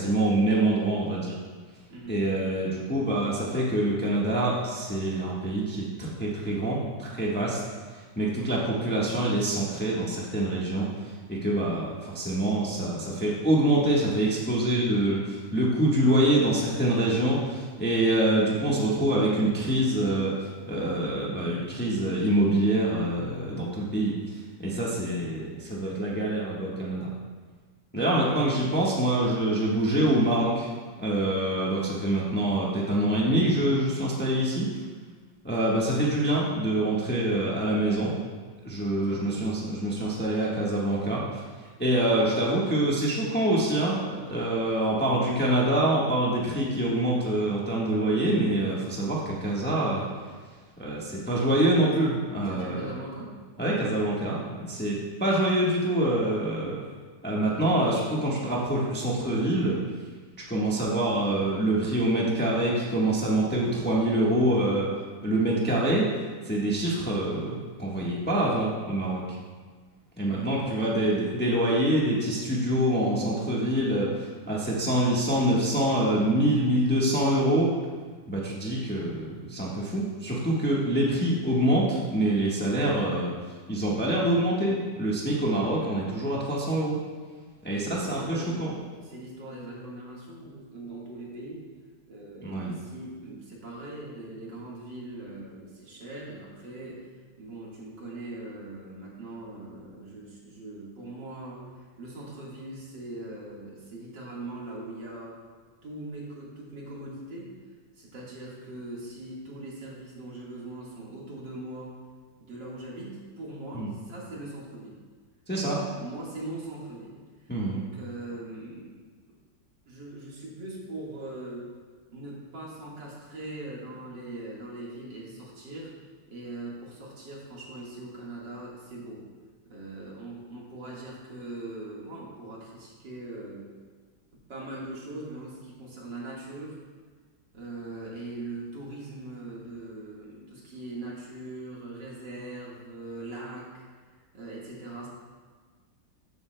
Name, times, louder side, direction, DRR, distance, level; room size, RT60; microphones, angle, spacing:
voice 1, 0.0-1.4 2.1-7.6 8.2-10.9 11.3-24.1 24.6-27.1 27.9-30.7 31.0-34.7 35.4-38.1 38.6-41.4 41.8-44.0 44.3-50.1 50.8-52.9 53.6-56.7 57.2-59.8 60.5-64.9 65.2-66.1 66.5-69.2 70.2-74.1 74.5-77.7 78.3-83.3 83.7-87.0 87.6-88.7 92.4-92.7 113.7-113.9 115.5-115.8 117.5-117.8, right 1 dB, 5° left, -5 dB, 1.0 m, -25 dB
voice 2, 1.9-2.3 27.9-28.5 39.0-39.5 52.4-53.4 70.2-70.7 87.7-91.7 92.1-97.1 97.4-105.4 105.8-107.5 108.0-111.9 112.4-115.0 115.9-117.2 117.7-119.0 119.9-121.7 122.1-125.9 126.3-129.2 129.7-133.7 134.5-136.7 137.5-143.8 144.3-145.1, right 2 dB, 70° right, -4 dB, 2.4 m, -41 dB
13.0 x 7.9 x 2.2 m, 1.5 s
omnidirectional pair, 2.0 m